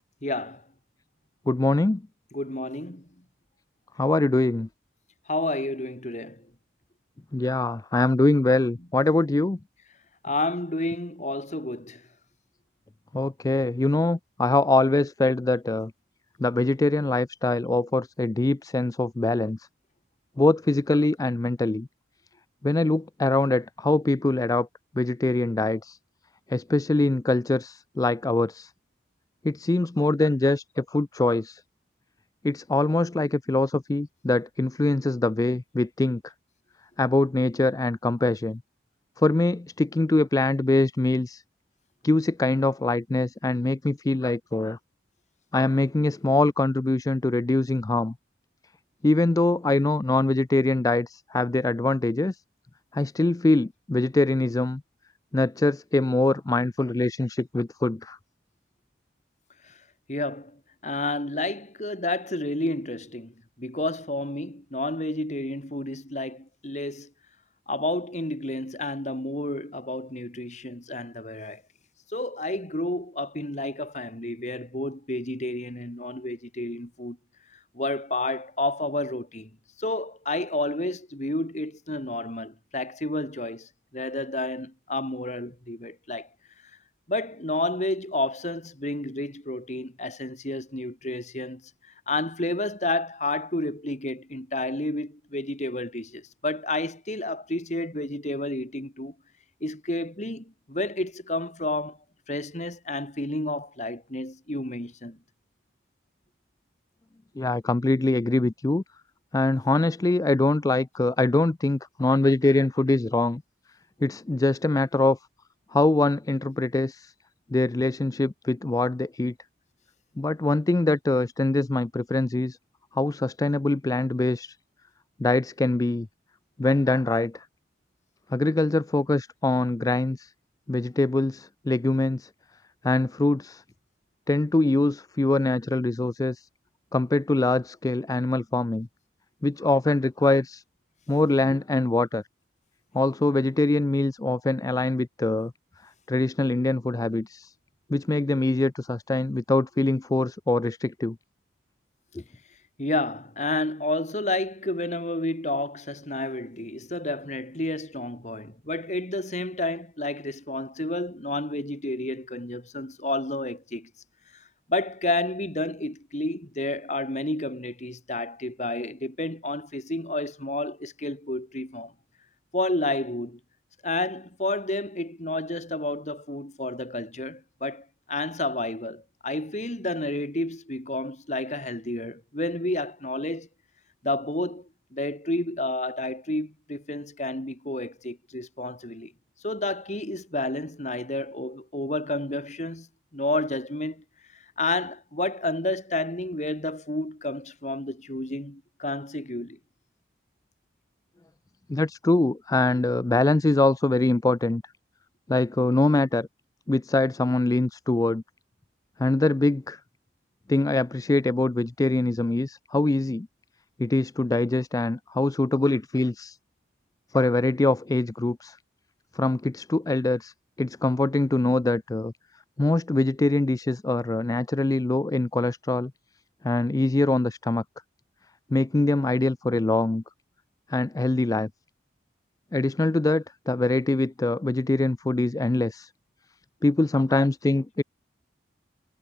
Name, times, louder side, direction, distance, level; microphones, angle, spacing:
voice 1, 0.2-0.6 2.3-3.1 5.3-6.4 10.2-12.0 59.7-59.8 60.1-67.1 67.7-71.6 72.1-77.2 77.7-79.5 79.8-86.3 87.1-91.6 92.1-99.1 99.6-102.0 102.3-105.2 152.8-163.9 164.7-171.9 172.5-173.4 173.8-183.5 184.0-189.1 189.4-192.9 193.1-194.0 194.6-199.6, left 2 dB, 40° left, 3.0 m, -30 dB
voice 2, 1.5-2.0 4.0-4.7 7.3-9.6 13.1-15.9 16.4-19.7 20.4-21.9 22.6-24.7 25.0-26.0 26.5-28.7 29.4-31.6 32.4-36.3 37.0-38.6 39.2-41.4 42.0-44.8 45.5-48.1 49.0-52.4 52.9-54.8 55.3-58.2 107.4-108.8 109.3-113.4 114.0-115.2 115.7-117.1 117.5-119.3 120.2-122.6 122.9-124.6 125.2-126.1 126.6-127.5 128.3-130.3 130.7-132.3 132.8-133.6 134.3-136.5 136.9-138.9 139.4-140.6 141.1-142.2 142.9-145.5 146.1-147.5 147.9-151.2 152.1-152.2 201.7-204.6 205.3-206.3 206.7-208.2 209.0-209.8 210.5-213.3 213.8-216.4 217.1-218.6 219.1-222.1 222.6-225.9 226.4-227.6 228.5-230.0 230.7-231.5 232.5-235.9 236.6-237.8, left 2 dB, 20° left, 0.3 m, -23 dB
head